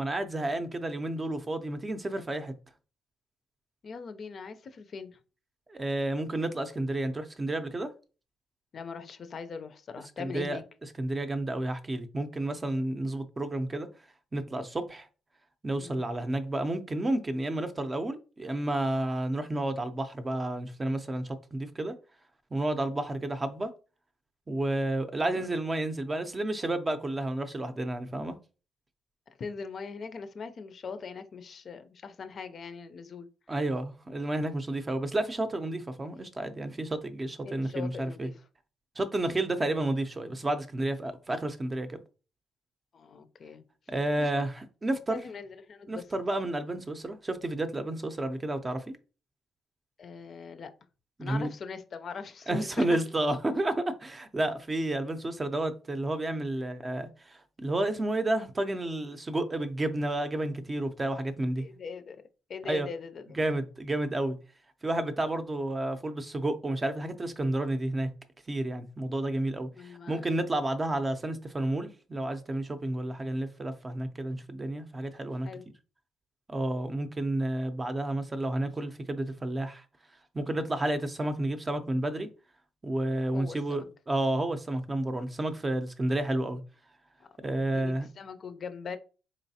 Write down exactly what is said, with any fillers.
وانا قاعد زهقان كده اليومين دول وفاضي، ما تيجي نسافر في اي حته؟ يلا بينا، عايز تسافر فين؟ آه ممكن نطلع اسكندريه. انت رحت اسكندريه قبل كده؟ لا، ما روحتش بس عايزه اروح الصراحه. تعمل ايه اسكندريه هناك؟ اسكندريه جامده قوي، هحكي لك. ممكن مثلا نظبط بروجرام كده، نطلع الصبح، نوصل على هناك بقى. ممكن ممكن يا اما نفطر الاول، يا اما نروح نقعد على البحر بقى، نشوف لنا مثلا شط نضيف كده ونقعد على البحر كده حبه. واللي عايز ينزل الميه ينزل بقى، نسلم الشباب بقى كلها، ما نروحش لوحدنا يعني، فاهمه؟ هتنزل ميه هناك؟ انا سمعت ان الشواطئ هناك مش مش احسن حاجه يعني النزول. ايوه الميه هناك مش نظيفه قوي، بس لا في شاطئ نظيفه، فاهم؟ قشطه عادي يعني. في شاطئ الجيش، شاطئ فين النخيل، مش الشواطئ عارف ايه. النظيفه؟ شط النخيل ده تقريبا نضيف شويه، بس بعد اسكندريه، في, في اخر اسكندريه كده. اه، اوكي. قشطه. آه نفطر. لازم ننزل احنا نفطر بقى نتبسط. من البان سويسرا. شفت فيديوهات لالبان سويسرا قبل كده او تعرفي؟ آه، لا. انا اعرف جميل. سونيستا، ما اعرفش سويسرا. سونيستا. لا، في البان سويسرا دوت اللي هو بيعمل آه اللي هو اسمه ايه ده، طاجن السجق بالجبنه بقى، جبن كتير وبتاع وحاجات من ايه دي. ده؟ ايه ده؟ ايه ده؟ ايه ده؟ ايوه، ايه ده؟ إيه ده؟ جامد جامد قوي. في واحد بتاع برضو آه، فول بالسجق ومش عارف الحاجات الاسكندراني دي هناك كتير يعني. الموضوع ده جميل قوي. ما ممكن نطلع بعدها على سان ستيفانو مول، لو عايز تعمل شوبينج ولا حاجه، نلف لفه هناك كده، نشوف الدنيا، في حاجات حلوه هناك حلو. كتير. اه ممكن آه، بعدها مثلا لو هناكل في كبده الفلاح، ممكن نطلع حلقه السمك، نجيب سمك من بدري و... هو ونسيبه. السمك. اه هو السمك نمبر واحد. السمك في الاسكندريه حلو قوي. آه، نجيب آه، السمك والجمبري.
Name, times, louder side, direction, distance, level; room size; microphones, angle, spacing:
voice 1, 0.0-2.5 5.7-7.9 10.2-10.6 11.0-13.9 14.3-15.1 15.6-21.9 22.5-23.7 24.5-28.4 33.5-38.3 39.0-42.0 43.9-45.2 45.9-48.9 51.2-51.5 52.5-61.6 62.6-62.9 63.3-64.4 64.8-68.1 68.5-75.5 76.5-79.8 80.3-82.3 82.8-86.6 87.4-88.1, right 1 dB, 25° right, 0.5 m, -31 dB
voice 2, 3.8-5.2 8.7-10.6 15.8-16.0 25.3-25.6 29.4-33.3 37.4-38.4 42.9-43.6 44.2-44.4 45.1-46.0 50.0-50.7 51.2-53.0 61.6-62.2 62.5-63.4 69.8-70.3 75.4-75.6 83.3-83.9 87.6-89.0, left 5 dB, 50° left, 0.5 m, -41 dB
3.9 x 3.1 x 2.7 m
cardioid pair, 90°, 0 cm